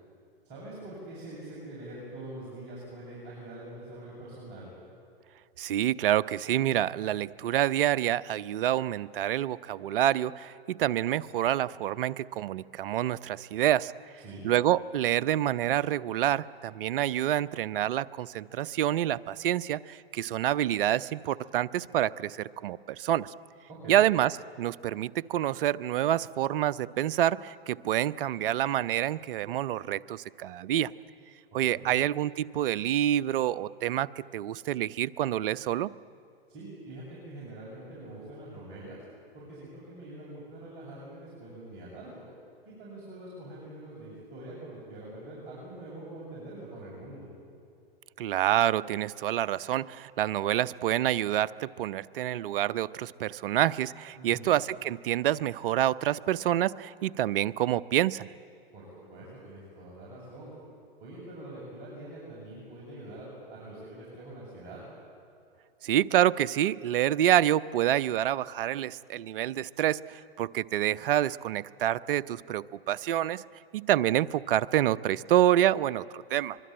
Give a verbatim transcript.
¿Sabes por qué se dice que leer todos los días puede ayudar al desarrollo personal? Sí, claro que sí. Mira, la lectura diaria ayuda a aumentar el vocabulario y también mejora la forma en que comunicamos nuestras ideas. Sí. Luego, leer de manera regular también ayuda a entrenar la concentración y la paciencia, que son habilidades importantes para crecer como personas. Ok. Y además, nos permite conocer nuevas formas de pensar que pueden cambiar la manera en que vemos los retos de cada día. Oye, ¿hay algún tipo de libro o tema que te guste elegir cuando lees solo? Sí, fíjate que generalmente lo uso en las novelas, porque siento que me ayuda mucho a relajarme después de un día largo. Y también suelo escoger libros de historia cuando quiero aprender algo nuevo o entender mejor el mundo. Claro, tienes toda la razón. Las novelas pueden ayudarte a ponerte en el lugar de otros personajes y esto Ujú. hace que entiendas mejor a otras personas y también cómo piensan. Por supuesto, tienes toda la razón. Oye, pero la lectura diaria también puede ayudar a, a reducir el estrés o la ansiedad. Sí, claro que sí. Leer diario puede ayudar a bajar el, es- el nivel de estrés porque te deja desconectarte de tus preocupaciones y también enfocarte en otra historia o en otro tema.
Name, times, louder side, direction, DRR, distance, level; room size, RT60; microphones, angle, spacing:
voice 1, 0.4-4.7 14.2-14.5 23.8-24.0 31.7-31.9 36.5-39.0 39.3-42.2 42.6-47.3 54.2-54.5 58.7-60.5 61.0-64.8, right 1 dB, 35° right, -6 dB, 7.8 m, -44 dB
voice 2, 5.6-13.9 14.4-23.3 23.9-30.9 31.5-35.9 48.2-58.3 65.8-73.4 73.7-76.6, right 12 dB, 65° right, 17 dB, 0.7 m, -27 dB
24.5 x 22.5 x 8.8 m, 2.6 s
hypercardioid pair, 125°, 30 cm